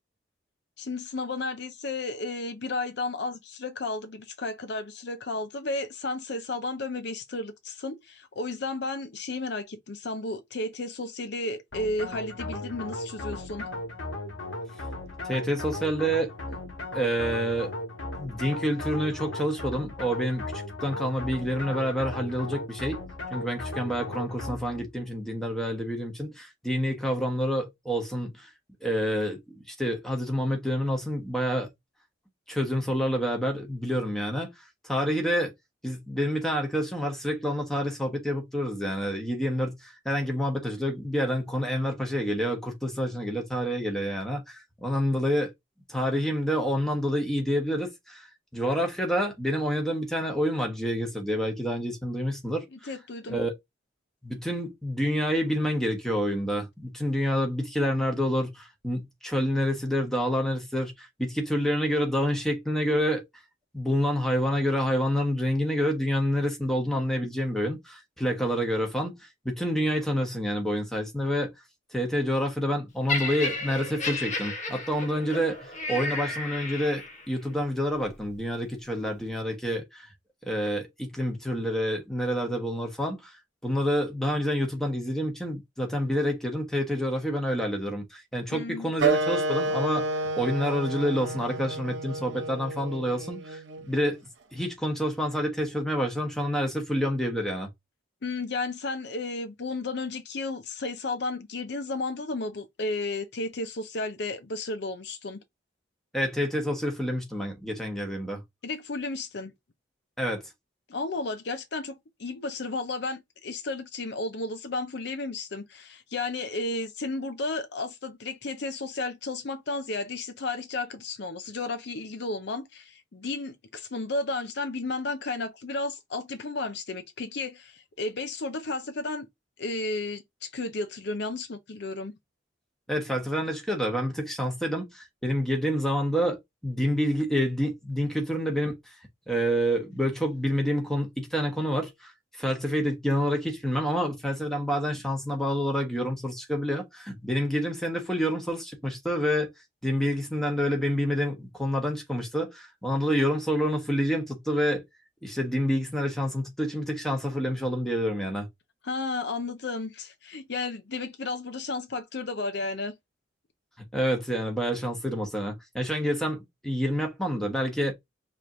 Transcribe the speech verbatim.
Şimdi sınava neredeyse e, bir aydan az bir süre kaldı. Bir buçuk ay kadar bir süre kaldı ve sen sayısaldan dönme bir eşit ağırlıkçısın. O yüzden ben şeyi merak ettim. Sen bu T T sosyali e, halledebildin mi? Nasıl çözüyorsun? T T Sosyal'de eee, din kültürünü çok çalışmadım. O benim küçüklükten kalma bilgilerimle beraber hallolacak bir şey. Çünkü ben küçükken bayağı Kur'an kursuna falan gittiğim için, dindar bir ailede büyüdüğüm için dini kavramları olsun, eee, işte Hazreti Muhammed döneminin olsun bayağı çözdüğüm sorularla beraber biliyorum yani. Tarihi de biz, benim bir tane arkadaşım var, sürekli onunla tarih sohbeti yapıp dururuz yani. yedi yirmi dört herhangi bir muhabbet açılıyor. Bir yerden konu Enver Paşa'ya geliyor, Kurtuluş Savaşı'na geliyor, tarihe geliyor yani. Ondan dolayı tarihim de ondan dolayı iyi diyebiliriz. Coğrafyada benim oynadığım bir tane oyun var, GeoGuessr diye. Belki daha önce ismini duymuşsundur. Bir tek duydum. Ee, bütün dünyayı bilmen gerekiyor o oyunda. Bütün dünyada bitkiler nerede olur, n- çöl neresidir, dağlar neresidir, bitki türlerine göre, dağın şekline göre, bulunan hayvana göre, hayvanların rengine göre dünyanın neresinde olduğunu anlayabileceğim bir oyun. Plakalara göre falan. Bütün dünyayı tanıyorsun yani bu oyun sayesinde ve T T coğrafyada ben ondan dolayı neredeyse full çektim. Hatta ondan önce de, oyuna başlamadan önce de YouTube'dan videolara baktım. Dünyadaki çöller, dünyadaki e, iklim türleri, nerelerde bulunur falan. Bunları daha önceden YouTube'dan izlediğim için zaten bilerek girdim. T T coğrafyayı ben öyle hallediyorum. Yani çok bir konu Hmm. üzerine çalışmadım ama oyunlar aracılığıyla olsun, arkadaşlarımla ettiğim sohbetlerden falan dolayı olsun. Bir de hiç konu çalışmadan sadece test çözmeye başladım. Şu anda neredeyse fullüyorum diyebilir yani. Hmm, yani sen e, bundan önceki yıl sayısaldan girdiğin zamanda da mı bu e, T T sosyalde başarılı olmuştun? Evet, T T sosyali fulllemiştim ben geçen geldiğimde. Direkt fulllemiştin. Evet. Allah Allah, gerçekten çok iyi bir başarı. Vallahi ben eşit ağırlıkçıyım oldum olası, ben fullleyememiştim. Yani e, senin burada aslında direkt T T sosyal çalışmaktan ziyade işte tarihçi arkadaşın olması, coğrafyaya ilgili olman, din kısmında daha önceden bilmenden kaynaklı biraz altyapın varmış demek ki. Peki beş soruda felsefeden e, çıkıyor diye hatırlıyorum. Yanlış mı hatırlıyorum? Evet, felsefeden de çıkıyor da ben bir tık şanslıydım. Benim girdiğim zaman da din bilgi e, din, din kültüründe benim e, böyle çok bilmediğim konu, iki tane konu var. Felsefeyi de genel olarak hiç bilmem ama felsefeden bazen şansına bağlı olarak yorum sorusu çıkabiliyor. Benim girdiğim senede full yorum sorusu çıkmıştı ve din bilgisinden de öyle benim bilmediğim konulardan çıkmıştı. Ondan dolayı yorum sorularını fullleyeceğim tuttu ve işte din bilgisinden de şansım tuttuğu için bir tık şansa fulllemiş oldum diyebilirim yani. Ha, anladım. Yani demek ki biraz burada şans faktörü de var yani. Evet, yani bayağı şanslıydım o sene. Yani şu an gelsem yirmi yapmam da belki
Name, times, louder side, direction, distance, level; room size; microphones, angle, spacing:
voice 1, 0.8-13.6 52.7-53.4 88.5-88.9 98.2-105.4 108.6-109.5 110.9-129.3 129.6-132.1 158.8-162.9, left 3 dB, 60° left, 0.6 m, -33 dB
sound 1, 11.7-24.9, left 2 dB, 75° left, 1.5 m, -36 dB
voice 2, 15.2-16.3 16.9-17.7 18.2-20.5 20.8-23.0 23.3-28.5 28.8-29.4 29.7-31.7 32.5-34.5 34.8-35.5 35.8-45.5 45.9-52.9 53.3-53.5 54.2-63.2 63.7-71.5 71.9-80.1 80.4-83.3 83.6-90.1 90.3-94.2 94.5-97.7 106.1-108.4 110.2-110.5 132.9-138.8 139.3-149.5 149.8-154.8 155.2-158.5 163.9-167.9, equal, ahead, 1.2 m, -28 dB
Laughter, 73.1-77.3 78.1-78.3, left 2 dB, 40° left, 1.1 m, -33 dB
Wind instrument woodwind instrument, 89.0-94.1, right 3 dB, 65° right, 0.7 m, -30 dB
5.0 x 3.0 x 2.6 m
head